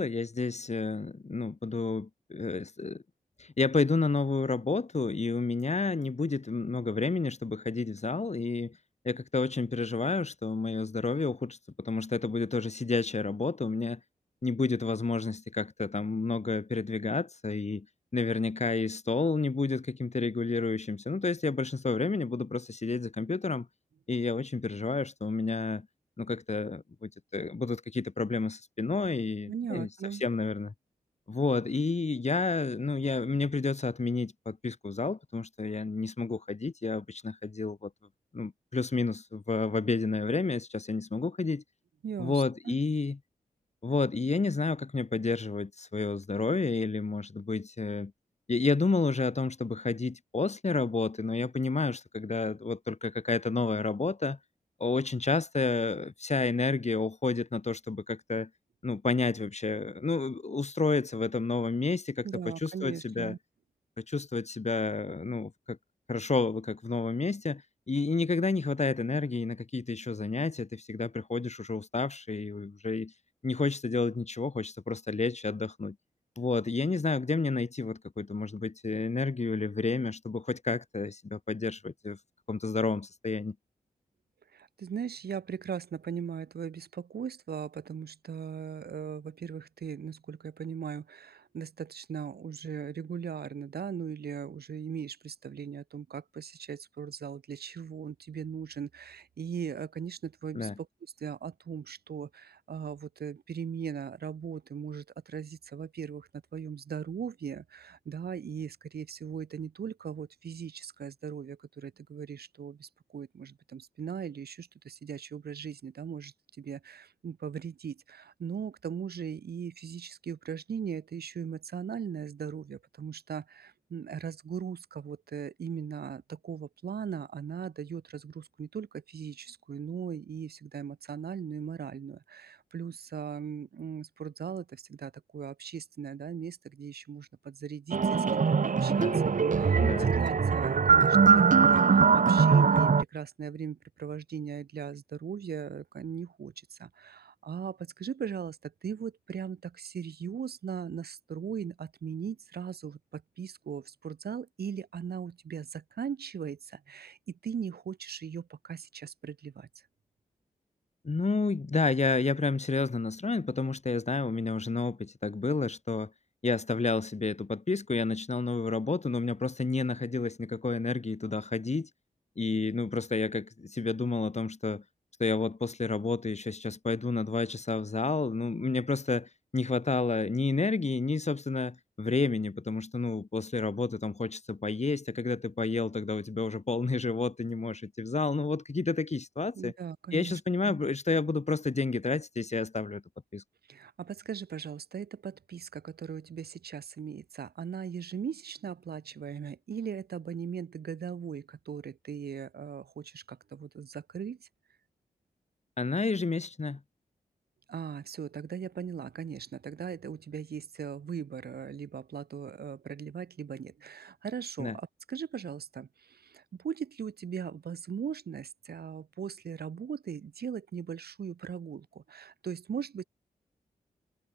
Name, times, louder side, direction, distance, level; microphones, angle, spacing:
voice 1, 0.0-3.0 3.4-8.8 9.0-14.0 14.4-17.9 18.1-23.7 24.1-25.9 26.2-29.9 30.2-30.7 31.3-37.9 38.3-41.6 42.2-43.2 43.8-48.1 48.5-54.4 54.8-58.5 58.8-63.4 64.0-65.8 66.1-73.1 73.4-76.0 76.4-82.2 82.5-83.5 100.5-100.7 139.0-139.2 139.8-140.1 161.0-166.1 166.4-171.9 172.4-174.8 175.2-189.7 190.1-193.0 193.3-193.4 205.8-206.8 214.6-214.8, left 3 dB, 45° left, 2.8 m, -30 dB
voice 2, 29.5-30.2 42.0-42.8 62.2-63.4 84.5-100.9 101.2-157.2 157.4-159.7 189.6-190.7 193.7-204.4 207.7-223.0, right 7 dB, 85° right, 5.5 m, -39 dB
sound 1, 137.9-143.0, right 5 dB, 55° right, 1.0 m, -22 dB
cardioid pair, 45°, 16 cm